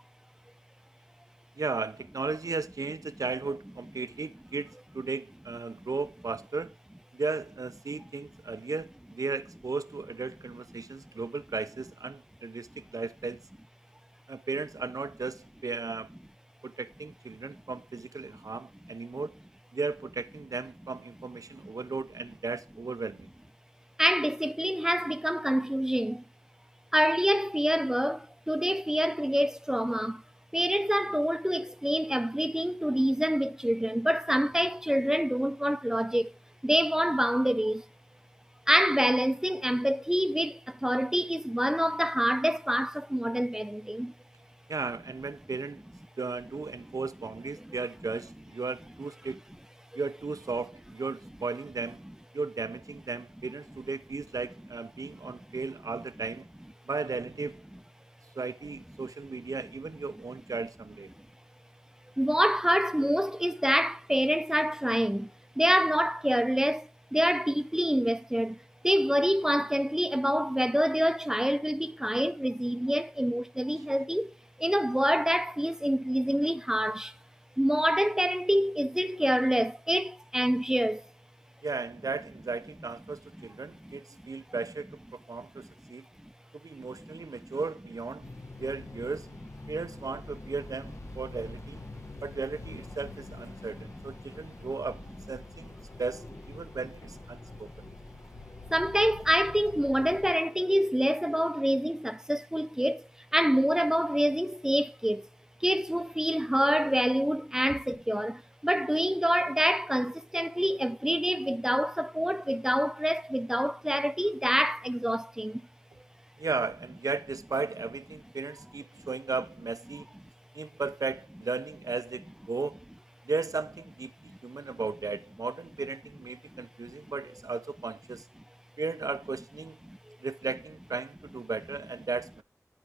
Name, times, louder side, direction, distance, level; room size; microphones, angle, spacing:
voice 1, 1.6-6.7 7.1-13.4 14.3-16.1 16.6-19.3 19.7-23.3 44.7-45.8 46.2-49.4 50.0-52.0 52.3-56.5 56.9-57.6 58.4-61.1 81.6-86.1 86.6-88.3 88.6-89.3 89.7-91.8 92.2-95.0 95.3-97.7 116.4-120.1 120.5-122.8 123.3-124.1 124.4-128.2 128.8-129.8 130.2-132.4, right 4 dB, 70° right, 0.5 m, -35 dB
voice 2, 24.0-26.2 26.9-28.2 28.5-30.2 30.5-36.3 36.6-37.8 38.7-40.5 40.8-44.1 62.2-65.3 65.6-66.8 67.1-68.5 68.8-74.3 74.6-77.1 77.6-81.0 98.7-103.0 103.3-105.2 105.6-108.4 108.6-115.5, equal, 10° right, 0.6 m, -26 dB
sound 1, 88.2-100.3, left 2 dB, 50° left, 1.0 m, -45 dB
10.5 x 4.8 x 4.7 m
wide cardioid pair, 50°, 6 cm